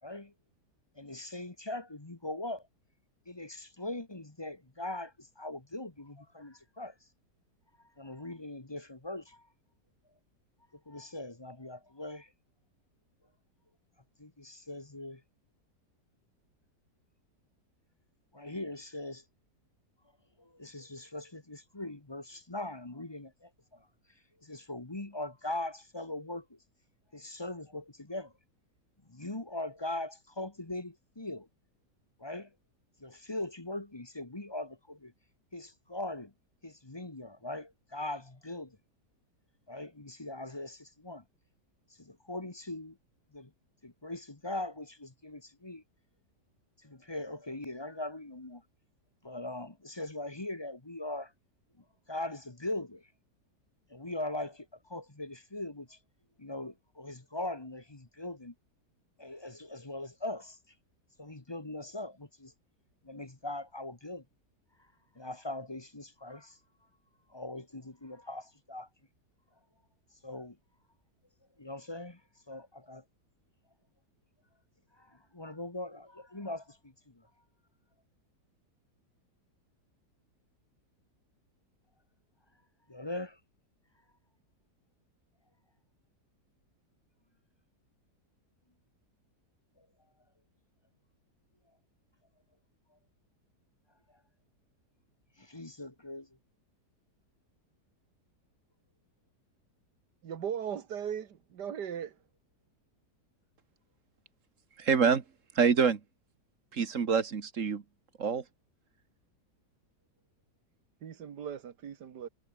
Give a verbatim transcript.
right? In the same chapter, if you go up, it explains that God is our builder when you come into Christ. I'm going to read it in a different version. Look what it says, and I'll be out the way. I think it says it right here. It says, this is just First Corinthians three, verse nine. I'm reading it amplified. It says, for we are God's fellow workers, his servants working together. You are God's cultivated field, right? The field you work in. He said, we are the cultivated, his garden, his vineyard, right? God's building, right? You can see that Isaiah sixty-one. It says, according to the, the grace of God, which was given to me to prepare. Okay, yeah, I ain't got to read no more. But um, it says right here that we are, God is a builder. And we are like a cultivated field, which, you know, or his garden that he's building as, as well as us. So he's building us up, which is, that makes God our builder. And our foundation is Christ, always through the, through the apostles' doctrine. So, you know what I'm saying? So I got, you want to go, God? You know I can speak too, though. You there? He's so crazy. Your boy on stage. Go ahead. Hey man, how you doing? Peace and blessings to you all. Peace and blessings. Peace and blessings.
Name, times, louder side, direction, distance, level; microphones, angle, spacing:
voice 1, 0.0-0.3 1.0-2.6 3.3-6.9 8.0-9.4 10.9-12.3 14.2-15.2 18.3-19.2 20.4-23.8 24.4-26.6 27.1-28.3 29.1-31.5 32.2-32.5 33.0-35.1 35.5-36.3 36.6-38.8 39.7-41.2 42.0-43.0 43.3-43.5 43.8-45.8 46.8-48.6 49.2-51.3 52.1-53.0 53.9-56.0 56.4-58.5 59.2-60.6 61.2-62.5 63.0-64.2 65.1-66.6 67.3-68.9 70.2-70.6 71.6-72.2 72.5-73.0 75.0-77.2 82.9-83.4 95.4-96.3, left 2 dB, 15° left, 1.4 m, -40 dB
voice 2, 100.2-102.1 111.0-112.3, right 8 dB, 75° right, 2.0 m, -38 dB
voice 3, 104.8-105.2 105.5-106.0 106.7-107.8 108.2-108.4, right 6 dB, 50° right, 1.8 m, -26 dB
omnidirectional pair, 1.8 m